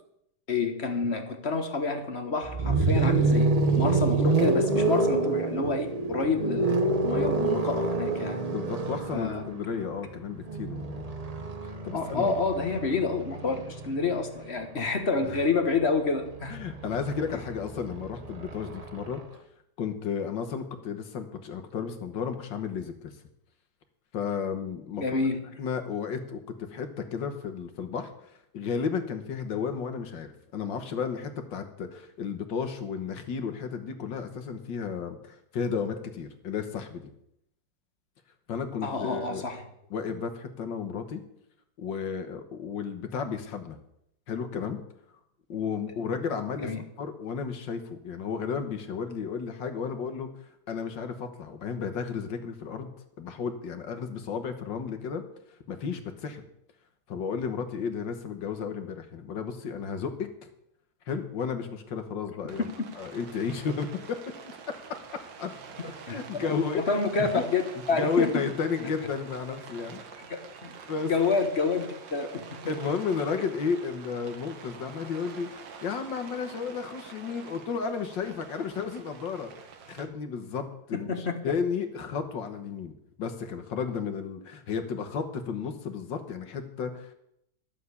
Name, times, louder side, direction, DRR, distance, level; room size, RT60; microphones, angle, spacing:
voice 1, 0.5-8.4 9.1-9.5 11.9-16.6 25.0-25.5 38.8-39.6 46.6-46.8 66.1-66.2 66.5-67.6 67.9-68.4 70.3-70.7 71.1-72.4 80.9-81.3, left 4 dB, 40° left, 6 dB, 1.3 m, -28 dB
sound 1, 2.4-14.4 15.7-19.3, right 3 dB, 50° right, 0.4 m, -28 dB
voice 2, 8.4-11.1 11.6-12.3 15.2-15.4 16.5-19.2 19.8-23.1 24.1-25.0 25.6-26.4 26.7-28.1 28.5-37.1 38.5-39.4 39.9-41.2 41.8-43.8 44.3-44.8 45.5-50.3 50.7-52.9 53.2-55.2 55.7-56.4 57.1-60.3 61.1-64.8 65.4-65.5 65.8-66.8 67.2-67.4 67.9-70.0 70.9-71.1 72.2-72.3 72.7-79.5 79.9-82.9 83.2-87.1, left 6 dB, 70° left, 7 dB, 1.9 m, -33 dB
Rain, 62.5-80.1, right 6 dB, 70° right, 1.9 m, -46 dB
12.0 x 7.4 x 8.2 m, 0.76 s
omnidirectional pair, 2.1 m